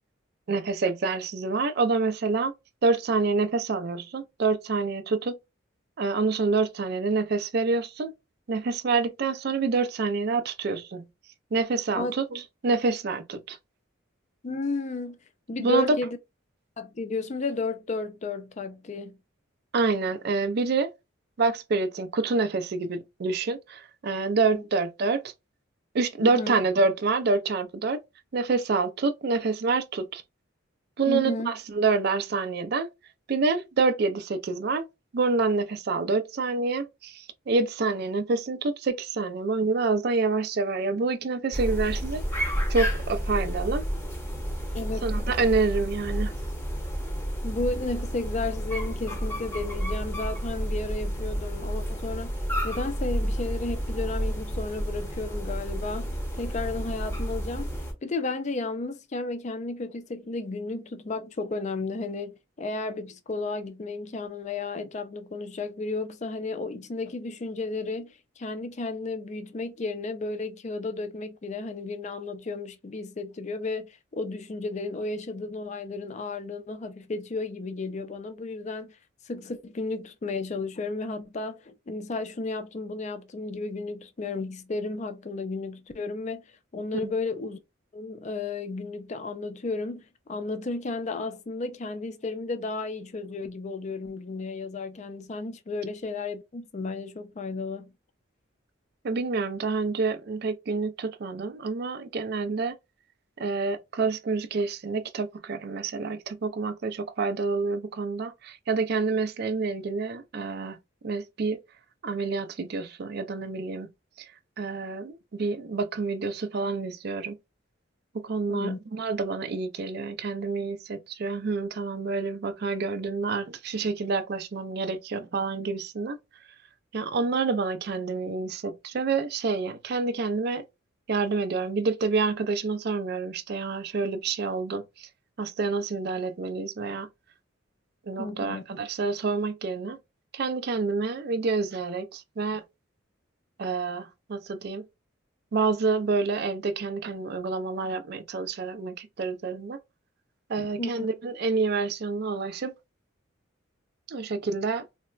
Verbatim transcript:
nefes egzersizi var. O da mesela dört saniye nefes alıyorsun. dört saniye tutup e, ondan sonra dört saniyede nefes veriyorsun. Nefes verdikten sonra bir dört saniye daha tutuyorsun. Nefes al, Ama çok... tut. Nefes ver, tut. Hmm. Bir Buna dört yedi da... taktiği diyorsun. Bir de dört dört dört taktiği. Aynen. Ee, biri box breathing, kutu nefesi gibi düşün. Ee, dört dört dört. üç, dört tane dört var. dört çarpı dört. Nefes al, tut. Nefes ver, tut. Bunu Hı-hı. unutmazsın dörder saniyeden. Bir de dört yedi sekiz var. Burundan nefes al dört saniye. yedi saniye nefesini tut. sekiz saniye boyunca da ağızdan yavaşça ver. Ya bu iki nefes egzersizi çok faydalı. Evet. Sana da öneririm yani. Bu nefes egzersizlerini kesinlikle deneyeceğim. Zaten bir ara yapıyordum. Ama sonra nedense bir şeyleri hep bir dönem yapıp sonra bırakıyorum galiba. Tekrardan hayatıma alacağım. Bir de bence yalnızken ve kendini kötü hissettiğinde günlük tutmak çok önemli. Hani eğer bir psikoloğa gitme imkanın veya etrafında konuşacak biri yoksa hani o içindeki düşünceleri kendi kendine büyütmek yerine böyle kağıda dökmek bile hani birini anlatıyormuş gibi hissettiriyor ve o düşüncelerin, o yaşadığın olayların ağırlığını hafifletiyor gibi geliyor bana. Bu yüzden sık sık günlük tutmaya çalışıyorum ve hatta hani sadece şunu yaptım, bunu yaptım gibi günlük tutmuyorum. Hislerim hakkında günlük tutuyorum ve onları böyle uzun e, günlükte anlatıyorum. Anlatırken de aslında kendi hislerimi de daha iyi çözüyor gibi oluyorum günlüğe yazarken. Sen hiç böyle şeyler yapıyor musun? Bence çok faydalı. Ya bilmiyorum, daha önce pek günlük tutmadım ama genelde e, klasik müzik eşliğinde kitap okuyorum mesela. Kitap okumak da çok faydalı oluyor bu konuda. Ya da kendi mesleğimle ilgili e, bir ameliyat videosu ya da ne bileyim e, bir bakım videosu falan izliyorum. Bu konular, bunlar da bana iyi geliyor. Yani kendimi iyi hissettiriyor. Hı, tamam, böyle bir vaka gördüğümde artık şu şekilde yaklaşmam gerekiyor falan gibisinden. Yani onlar da bana kendimi iyi hissettiriyor ve şey, yani kendi kendime yardım ediyorum. Gidip de bir arkadaşıma sormuyorum işte, ya şöyle bir şey oldu, hastaya nasıl müdahale etmeliyiz veya doktor arkadaşlara sormak yerine kendi kendime video izleyerek ve e, nasıl diyeyim, bazı böyle evde kendi kendime uygulamalar yapmaya çalışarak maketler üzerinde e, kendimin en iyi versiyonuna ulaşıp o şekilde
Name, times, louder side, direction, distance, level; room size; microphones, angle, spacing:
voice 1, 0.5-2.5 2.8-5.4 6.0-8.1 8.5-11.0 11.5-13.6 15.6-16.0 19.7-20.9 21.4-25.2 25.9-28.0 28.3-30.2 31.0-32.9 33.3-34.9 35.1-42.2 42.7-43.8 45.0-46.3 99.0-102.8 103.4-110.8 111.0-111.6 112.0-113.9 114.6-117.4 118.1-118.7 119.0-126.2 126.9-130.6 131.1-135.1 135.4-137.1 138.1-140.0 140.3-142.6 143.6-144.8 145.5-149.8 150.5-152.7 154.1-154.8, right 4 dB, 50° right, 0.4 m, -27 dB
voice 2, 14.4-15.2 15.5-16.2 16.8-19.2 24.5-24.7 26.2-26.5 31.1-31.5 44.7-45.1 47.4-52.3 52.6-56.1 56.4-79.0 79.2-86.4 86.7-87.6 87.9-97.9 118.5-118.8 138.2-138.6 150.6-151.1, left 3 dB, 35° left, 0.4 m, -33 dB
sound 1, 41.5-57.9, equal, 10° left, 0.8 m, -30 dB
3.9 x 2.1 x 2.3 m
head